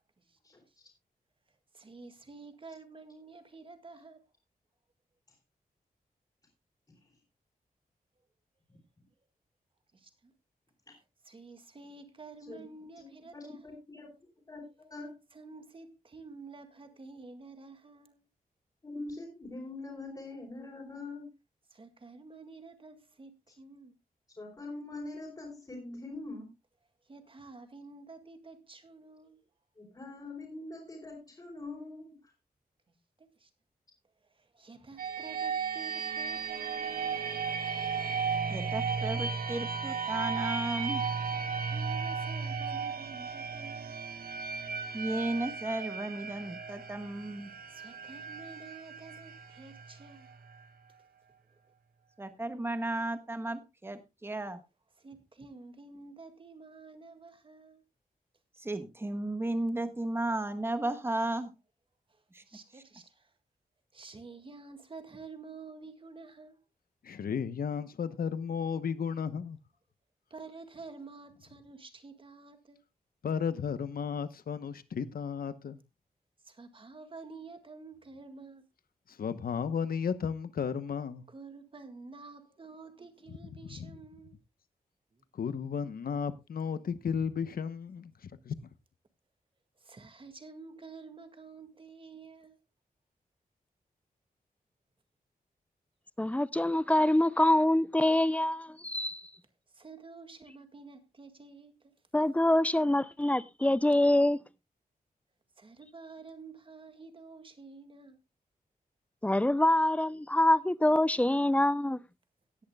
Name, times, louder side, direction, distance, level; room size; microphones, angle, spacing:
voice 1, 1.7-4.3 9.9-10.3 11.2-13.7 15.3-18.3 21.7-24.0 27.1-29.4 33.2-33.5 34.3-37.4 41.7-44.1 47.5-50.3 55.0-57.8 62.1-63.3 63.9-66.6 70.3-72.8 76.4-78.6 81.3-84.4 85.1-85.2 89.8-92.6 99.7-102.0 105.6-108.2, right 4 dB, 35° right, 1.9 m, -50 dB
voice 2, 13.0-14.1 14.5-14.6 14.9-15.1 18.8-21.3 24.4-26.5 29.8-32.1, left 2 dB, 25° left, 4.0 m, -43 dB
sound 1, 35.0-50.6, right 5 dB, 80° right, 1.3 m, -35 dB
voice 3, 38.5-41.0 44.9-47.5 52.2-54.6 58.6-61.5 62.3-62.4, right 2 dB, 15° right, 1.3 m, -34 dB
voice 4, 67.0-69.6 73.2-75.8 79.1-81.2 83.3-83.4 83.6-83.9 85.3-88.6, left 7 dB, 75° left, 0.9 m, -34 dB
voice 5, 96.2-99.2 102.1-104.4 109.2-112.0, left 1 dB, 10° left, 0.5 m, -25 dB
17.5 x 10.5 x 2.2 m
wide cardioid pair, 140°, 15 cm